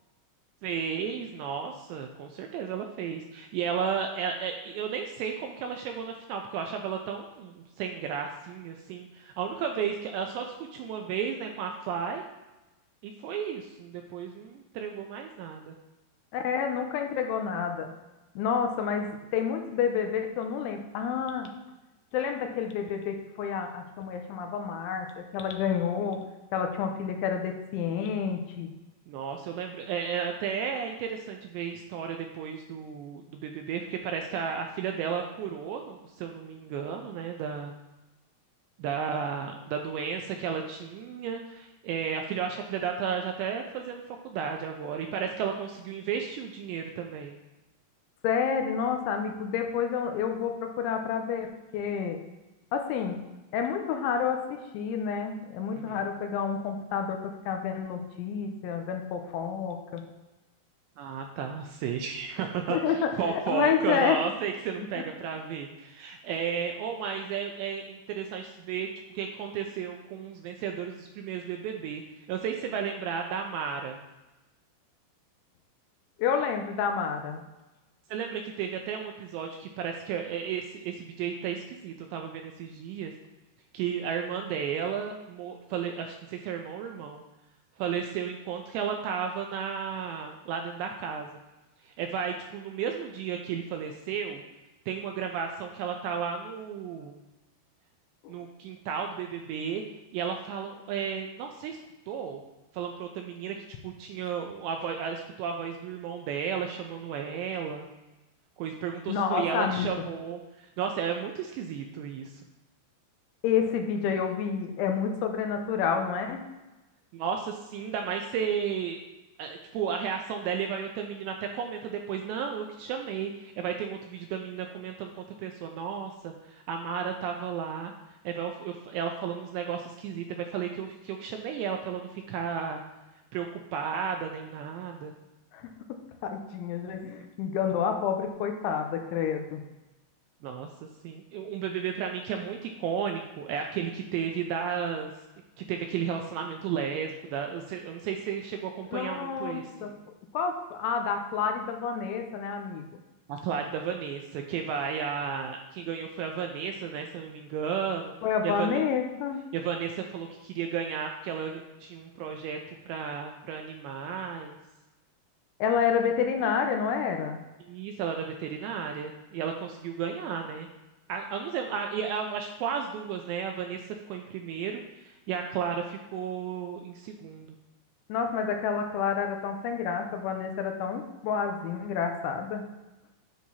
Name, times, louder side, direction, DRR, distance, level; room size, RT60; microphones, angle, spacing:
voice 1, 0.6-12.2 13.0-15.7 29.1-37.7 38.8-47.4 55.7-56.1 61.0-68.9 69.2-72.0 72.3-74.0 78.1-83.1 83.7-87.2 87.8-91.3 91.8-94.4 94.9-97.2 98.3-99.8 100.1-101.8 102.1-102.4 102.7-103.6 103.8-107.9 108.6-112.3 117.1-119.0 119.4-127.9 128.2-132.8 133.3-135.1 140.4-140.7 141.0-145.1 145.6-149.7 153.3-158.1 158.4-158.8 159.5-162.6 162.9-164.6 167.7-170.7 171.1-173.8 174.1-177.6, right 7 dB, 80° right, 3 dB, 2.6 m, -33 dB
voice 2, 16.3-17.9 18.4-21.5 22.1-26.2 26.5-28.7 48.2-52.2 52.7-53.2 53.5-57.2 57.5-60.0 62.7-64.2 64.8-65.0 76.2-77.4 98.2-98.3 109.1-109.9 113.4-116.4 135.5-139.6 148.9-149.9 150.3-152.9 158.2-159.4 165.6-167.4 178.1-182.6, left 7 dB, 85° left, 5 dB, 3.1 m, -29 dB
10.0 x 6.1 x 2.8 m, 1.1 s
omnidirectional pair, 5.5 m